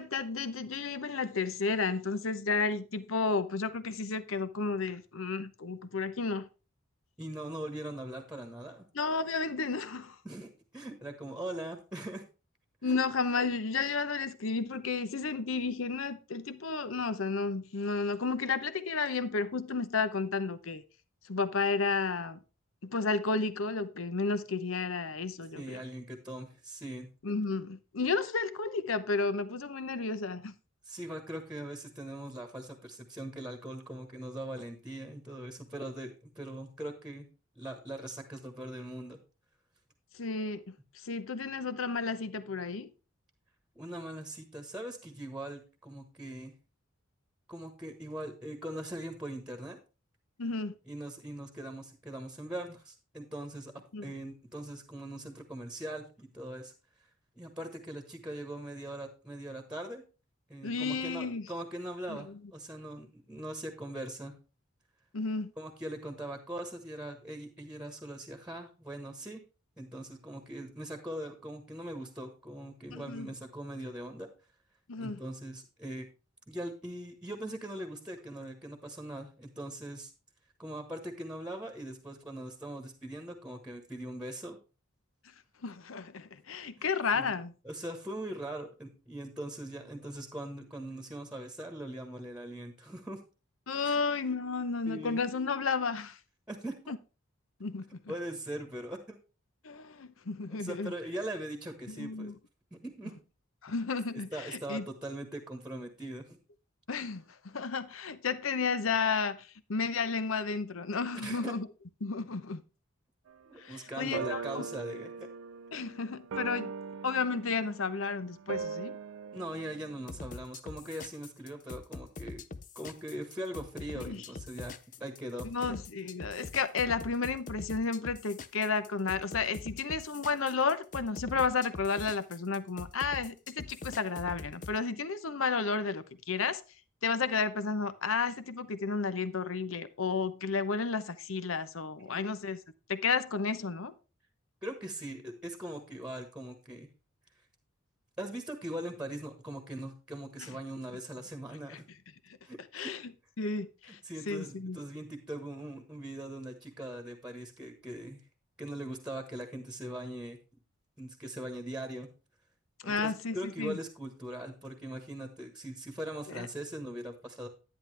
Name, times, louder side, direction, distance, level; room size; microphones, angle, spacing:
voice 1, 0.0-6.5 8.9-10.2 12.8-20.8 21.3-22.4 22.8-25.8 27.2-30.5 40.1-40.7 41.0-42.9 50.4-50.7 53.9-54.1 60.6-61.5 62.1-62.4 65.1-65.5 72.9-73.3 74.9-75.2 85.6-87.5 93.7-96.2 96.9-97.0 97.6-98.1 99.6-100.9 101.9-102.3 103.6-104.8 106.9-111.7 112.0-112.6 113.6-114.7 115.7-116.7 117.0-119.0 123.9-124.2 125.4-136.6 137.0-142.6 142.9-143.9 150.4-150.6 151.7-151.8 152.7-154.0 154.3-154.8 162.8-163.8 166.3-166.5, left 4 dB, 80° left, 0.8 m, -32 dB
voice 2, 7.2-8.9 10.2-12.2 12.8-13.0 25.5-27.1 30.8-37.3 37.5-39.2 43.7-46.5 47.5-49.8 50.9-56.7 57.4-60.0 60.5-64.3 65.6-69.4 69.8-74.3 75.0-76.1 76.5-80.1 80.6-84.6 86.8-86.9 87.1-87.3 87.6-93.2 93.8-94.0 94.9-95.2 96.5-96.7 98.1-99.2 100.5-102.3 102.7-103.1 104.3-106.4 111.2-111.6 113.4-115.3 119.3-122.4 122.7-125.7 142.1-142.2 144.6-146.9 148.2-151.8 152.4-152.9 154.0-158.2 158.6-160.4 161.0-162.1 162.8-167.5, right 1 dB, 5° right, 1.4 m, -41 dB
sound 1, 113.3-113.4 114.1-120.3, right 5 dB, 90° right, 0.4 m, -41 dB
sound 2, 120.1-134.8, left 4 dB, 40° left, 0.5 m, -44 dB
10.5 x 10.0 x 3.3 m
head